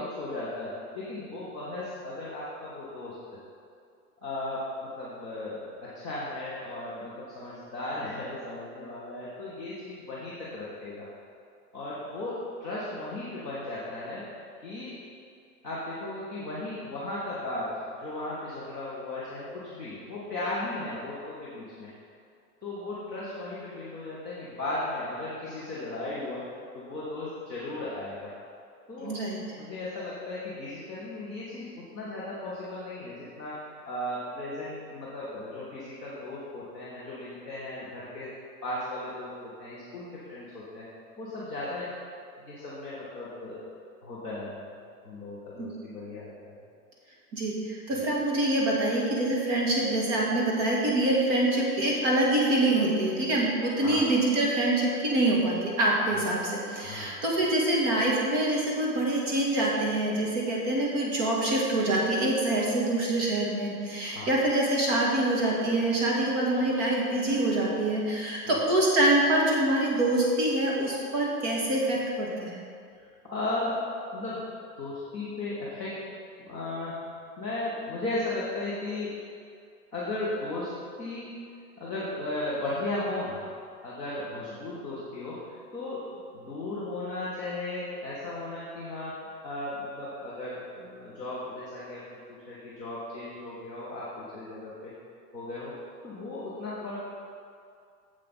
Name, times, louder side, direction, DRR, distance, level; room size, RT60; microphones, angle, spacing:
voice 1, 0.0-3.2 4.2-11.1 11.7-14.3 14.6-15.0 15.6-21.9 22.6-28.3 28.9-29.2 29.5-38.3 38.6-40.9 41.2-41.9 42.4-43.6 44.0-44.8 45.0-46.5 47.9-48.0 53.8-54.0 56.1-56.2 56.8-57.2 64.0-64.3 68.4-68.6 73.0-73.8 74.1-74.4 74.8-76.1 76.4-77.0 77.4-79.2 79.9-81.4 81.8-83.5 83.8-86.0 86.3-92.0 92.3-94.9 95.3-95.7 96.0-97.0, left 2 dB, 5° right, -14 dB, 0.3 m, -36 dB
voice 2, 29.0-29.4 45.6-45.7 47.3-72.6, right 1 dB, 35° right, -3 dB, 2.1 m, -25 dB
7.9 x 7.5 x 4.0 m, 2.4 s
hypercardioid pair, 150°, 48 cm